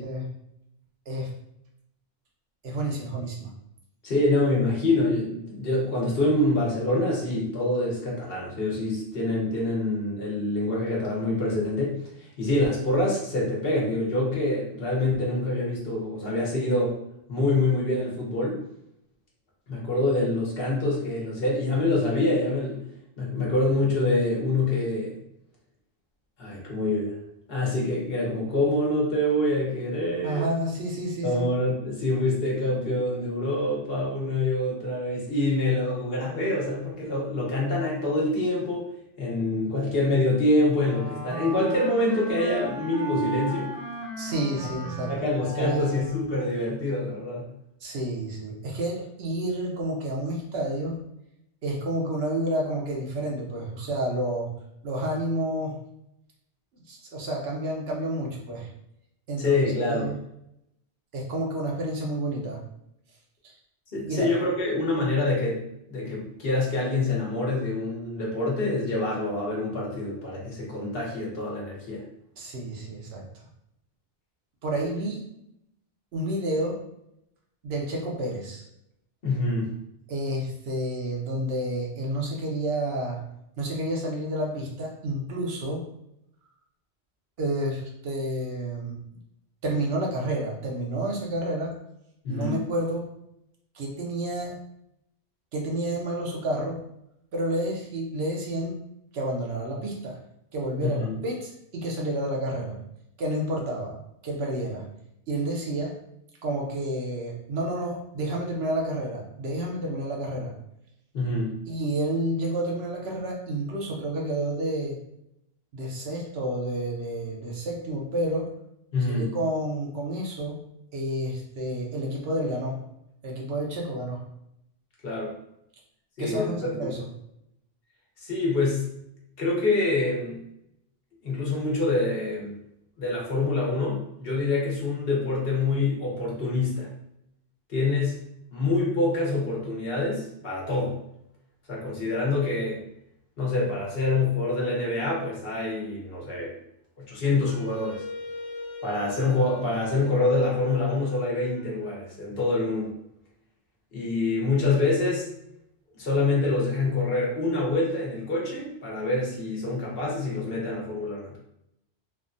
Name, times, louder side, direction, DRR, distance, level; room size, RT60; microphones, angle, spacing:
voice 1, 2.6-3.5 30.2-31.5 44.2-45.1 45.6-46.1 47.8-51.0 51.6-54.5 54.8-55.8 56.9-58.7 59.3-60.1 61.1-62.6 63.4-63.6 64.0-64.3 72.4-73.2 74.6-75.2 76.1-76.8 77.6-78.6 80.1-83.2 83.6-85.8 87.4-89.0 89.6-91.7 92.3-93.1 93.7-94.6 95.5-96.8 97.3-98.8 99.1-100.2 100.5-102.8 103.2-103.9 104.2-104.9 105.3-105.9 106.4-110.5 111.7-115.0 115.7-118.5 119.1-120.6 120.9-122.8 123.2-124.2 126.2-127.1, right 1 dB, 75° right, -1 dB, 0.9 m, -30 dB
voice 2, 4.0-12.0 12.4-16.9 17.3-18.6 19.7-22.8 23.2-25.1 26.4-27.2 27.5-30.5 31.2-38.8 39.2-43.7 45.1-47.5 59.4-60.1 63.9-65.6 65.9-72.0 79.2-79.7 92.2-92.5 100.8-101.1 111.1-111.5 118.9-119.3 125.0-125.3 126.2-126.9 128.2-128.8 129.4-130.4 131.2-132.6 133.0-136.9 137.7-138.2 138.5-140.9 141.7-142.8 143.4-146.5 147.0-148.0 148.8-152.9 153.9-155.3 156.0-161.4, left 2 dB, 65° left, -4 dB, 1.1 m, -26 dB
Wind instrument woodwind instrument, 40.7-46.4, right 2 dB, 45° right, 0.6 m, -35 dB
Wind instrument woodwind instrument 2, 147.4-152.4, left 3 dB, 85° left, 1.1 m, -41 dB
3.3 x 2.2 x 2.5 m, 0.77 s
omnidirectional pair, 1.1 m